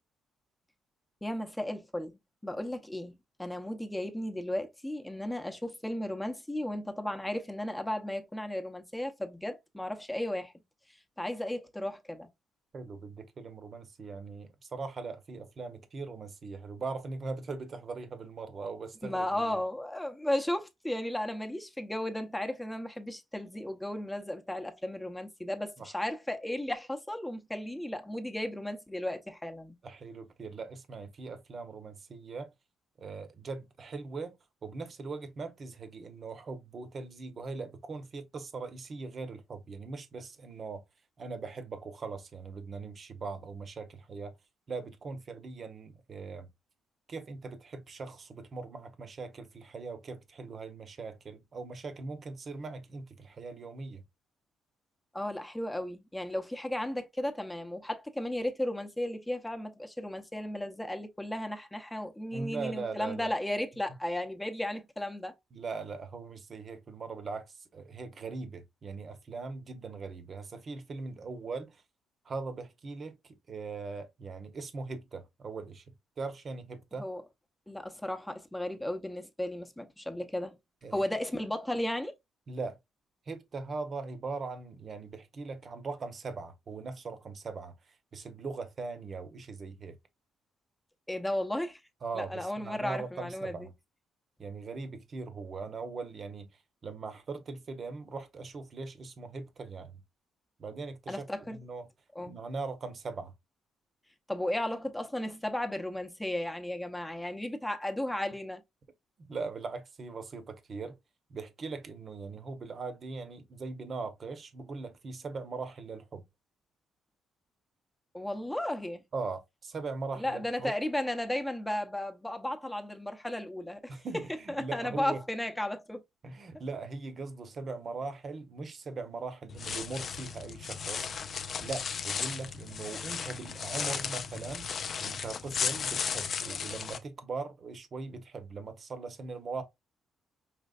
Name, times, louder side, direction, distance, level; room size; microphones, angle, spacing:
voice 1, 1.2-10.5 11.2-12.3 19.0-29.8 55.1-65.4 77.0-77.2 77.7-80.6 80.9-82.1 91.1-91.8 92.1-93.7 101.1-101.6 102.1-102.4 104.3-108.6 118.1-119.0 120.1-124.0 124.5-126.0, left 1 dB, 10° left, 0.9 m, -35 dB
voice 2, 12.7-19.6 25.8-25.9 29.8-32.5 33.0-34.3 34.6-40.8 41.2-44.4 44.7-46.5 47.1-54.0 62.3-63.3 65.5-71.8 72.2-75.8 76.2-77.1 80.8-81.2 82.5-82.8 83.3-87.8 88.1-90.0 92.0-93.7 94.4-96.5 96.8-100.0 100.6-101.9 102.2-103.3 109.2-111.0 111.3-116.2 119.1-120.7 123.9-125.2 126.2-131.1 131.6-139.6, right 4 dB, 45° right, 1.0 m, -40 dB
sound 1, 129.5-137.0, left 6 dB, 50° left, 0.5 m, -35 dB
5.1 x 3.1 x 2.4 m
cardioid pair, 90°, 0 cm